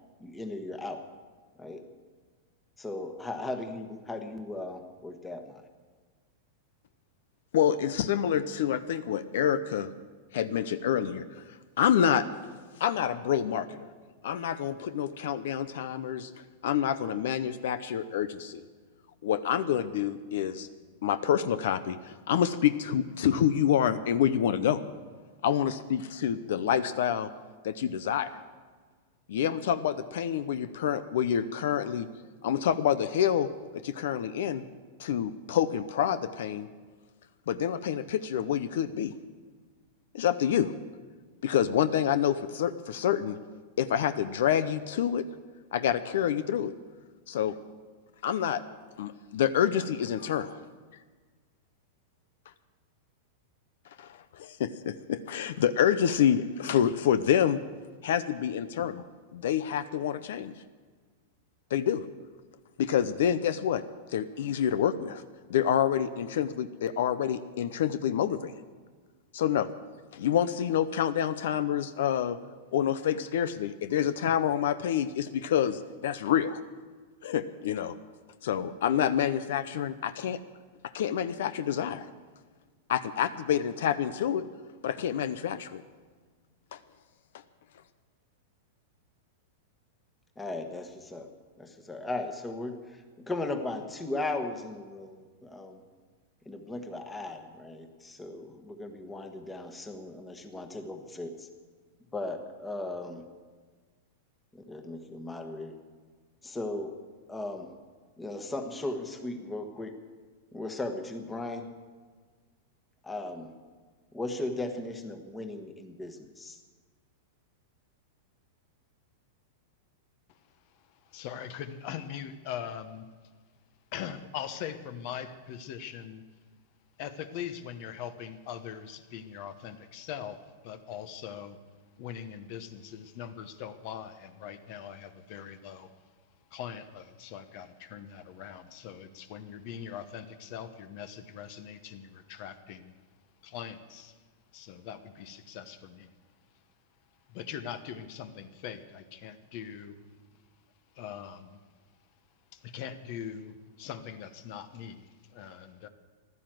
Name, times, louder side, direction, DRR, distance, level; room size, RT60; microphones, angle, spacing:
voice 1, 0.2-1.0 1.6-1.8 2.8-5.6 90.4-91.3 91.6-95.8 96.4-101.5 102.1-103.2 104.5-105.8 106.4-106.9 107.3-107.7 108.2-109.9 110.5-111.7 113.0-113.5 114.1-116.6, left 2 dB, 10° left, 5 dB, 1.4 m, -37 dB
voice 2, 7.5-9.9 10.3-11.4 11.8-12.2 12.8-13.9 14.2-16.3 16.6-18.6 19.2-20.7 21.0-24.8 25.4-27.3 27.6-28.3 29.3-32.1 32.4-33.5 33.8-34.6 35.0-36.7 37.5-39.1 40.1-40.7 41.4-43.4 43.8-45.2 45.7-46.7 47.3-47.5 48.2-48.6 49.0-50.6 54.0-57.6 58.0-59.0 59.3-60.5 61.7-62.0 62.8-63.8 64.1-65.2 65.5-68.5 69.3-69.7 70.1-72.4 72.7-76.6 77.2-78.0 78.4-80.4 80.9-82.1 82.9-84.4 84.8-85.8 86.7-86.8, left 9 dB, 70° left, 12 dB, 0.7 m, -27 dB
voice 3, 120.9-123.1 123.9-126.2 127.0-130.4 130.6-131.6 132.0-135.9 136.5-142.9 143.4-144.2 144.5-146.1 147.3-150.0 150.9-151.6 152.5-155.9, left 9 dB, 45° left, 11 dB, 1.0 m, -41 dB
15.0 x 12.0 x 7.6 m, 1.5 s
supercardioid pair, 155°, 0 cm